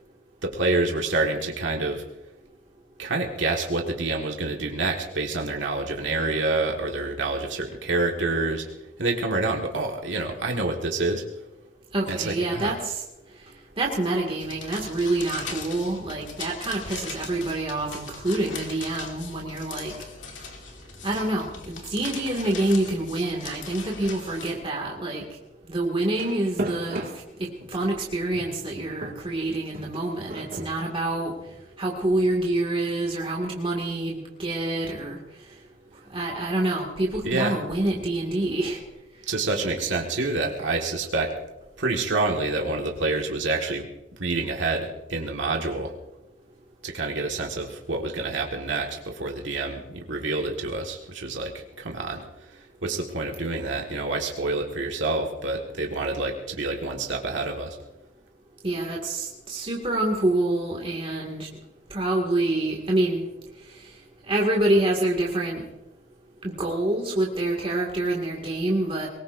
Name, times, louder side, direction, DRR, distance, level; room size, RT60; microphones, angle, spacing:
voice 1, 0.4-2.0 3.0-8.6 9.0-11.2 12.1-12.8 37.2-37.6 39.3-41.3 41.8-43.9 44.2-45.9 46.8-57.8, right 3 dB, 80° right, 1 dB, 1.7 m, -27 dB
voice 2, 11.9-13.0 13.8-19.9 21.0-25.2 25.7-27.0 27.4-31.3 31.8-35.2 36.1-38.8 58.6-61.5 61.9-63.3 64.3-65.6 66.4-69.1, right 2 dB, 30° right, -1 dB, 2.1 m, -26 dB
sound 1, 14.4-24.5, left 5 dB, 85° left, 2.4 m, -40 dB
sound 2, 26.0-27.8 28.3-31.6, right 1 dB, 50° right, 2.1 m, -36 dB
22.5 x 19.5 x 2.6 m, 0.96 s
head